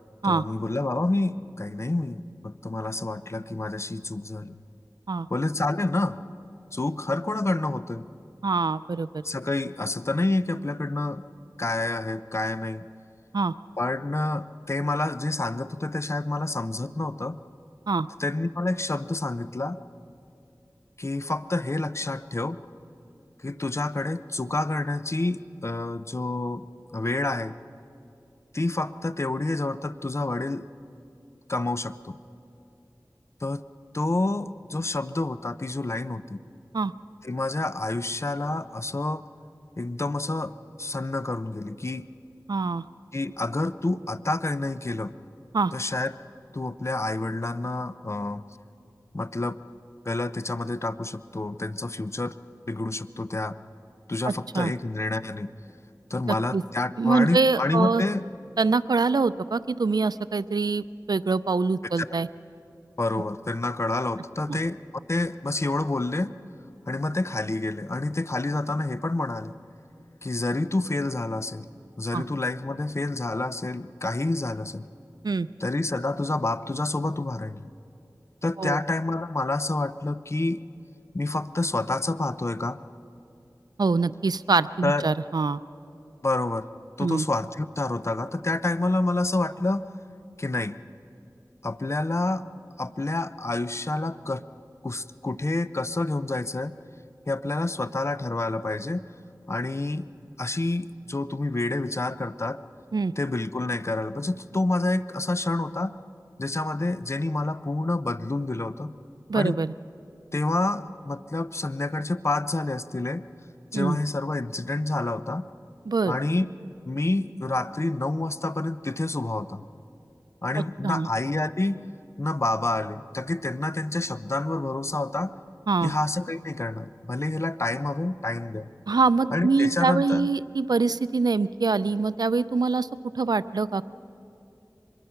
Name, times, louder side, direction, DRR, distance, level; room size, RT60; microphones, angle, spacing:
voice 1, 0.2-4.6 5.3-6.2 6.7-8.1 9.2-11.3 11.6-12.9 13.8-17.4 18.2-19.8 21.0-22.6 23.4-26.6 26.9-27.5 28.5-30.7 31.5-32.2 33.4-33.6 33.9-36.4 37.2-39.2 39.8-40.5 40.8-42.1 43.1-45.1 45.7-46.1 46.5-48.4 49.1-49.6 50.1-52.3 52.7-53.6 54.1-55.5 56.1-58.2 62.0-62.1 63.0-64.8 65.1-66.3 66.9-69.5 70.2-71.7 72.0-74.8 75.6-77.7 78.4-80.6 81.1-82.8 84.8-85.1 86.2-86.7 87.0-89.9 90.4-90.8 91.6-92.4 92.8-94.4 94.8-96.7 97.3-99.0 99.5-100.1 100.4-102.6 103.2-106.0 106.4-108.9 109.4-109.6 110.3-113.2 113.7-115.5 116.1-116.5 116.9-119.6 120.4-121.9 122.2-125.3 125.8-128.7 129.3-130.3, left 2 dB, 45° left, 13 dB, 0.6 m, -28 dB
voice 2, 8.4-9.2 13.3-13.5 17.9-18.1 36.7-36.9 42.5-42.8 45.5-45.7 54.2-54.7 56.3-56.6 57.0-58.0 58.6-62.3 64.5-64.6 72.1-72.2 75.2-75.5 78.6-78.8 83.8-85.6 87.0-87.3 102.9-103.1 109.3-109.7 113.7-114.0 115.9-116.1 120.6-121.1 125.7-125.9 128.9-132.9 133.1-133.8, right 4 dB, 90° right, 15 dB, 0.4 m, -24 dB
24.0 x 22.0 x 5.8 m, 2.7 s
wide cardioid pair, 50°, 7 cm